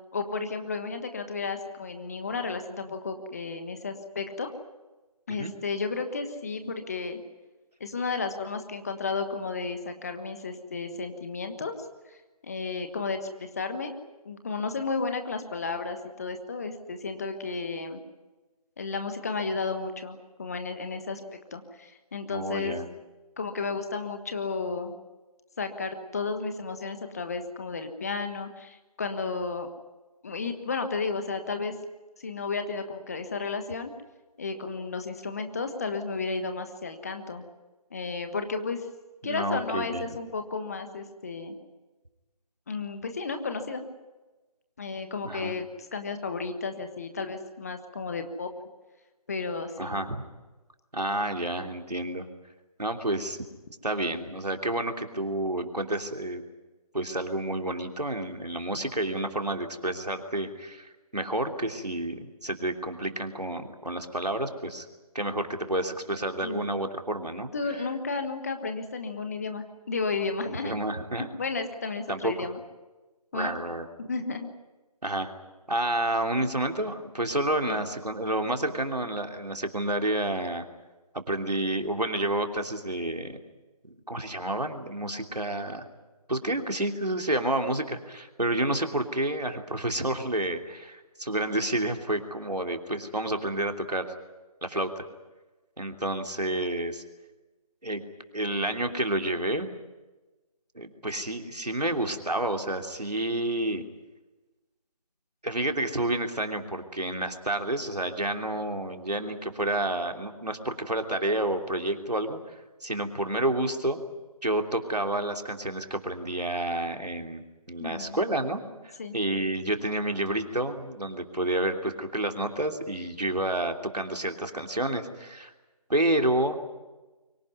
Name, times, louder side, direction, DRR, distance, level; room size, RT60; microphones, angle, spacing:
voice 1, 0.1-4.5 5.3-7.2 7.8-11.7 12.4-13.9 14.2-18.0 18.8-21.2 21.5-22.7 23.4-25.0 25.6-29.7 30.2-31.7 32.2-33.9 34.4-37.4 37.9-38.9 39.2-41.6 42.7-43.8 44.8-48.5 49.3-50.0 66.4-66.7 67.5-70.8 71.4-72.6 73.3-73.5 74.0-74.5 77.7-77.8 117.8-118.3 119.0-119.1, left 4 dB, 25° left, 7 dB, 1.4 m, -33 dB
voice 2, 22.3-22.9 39.2-40.0 45.2-45.5 49.8-50.2 50.9-52.3 52.8-53.4 53.8-56.4 56.9-64.9 65.1-67.8 70.4-71.3 72.1-72.3 73.3-73.9 75.0-75.3 75.7-80.6 81.1-83.4 83.8-85.8 86.3-94.1 94.6-95.0 95.8-97.0 97.8-98.0 98.3-99.7 100.7-103.8 105.4-112.4 112.8-114.0 114.4-117.4 117.7-125.5 125.9-126.6, right 1 dB, 85° right, 4 dB, 3.1 m, -29 dB
24.0 x 18.0 x 9.6 m, 1.2 s
figure-of-eight pair, 160°, 20 cm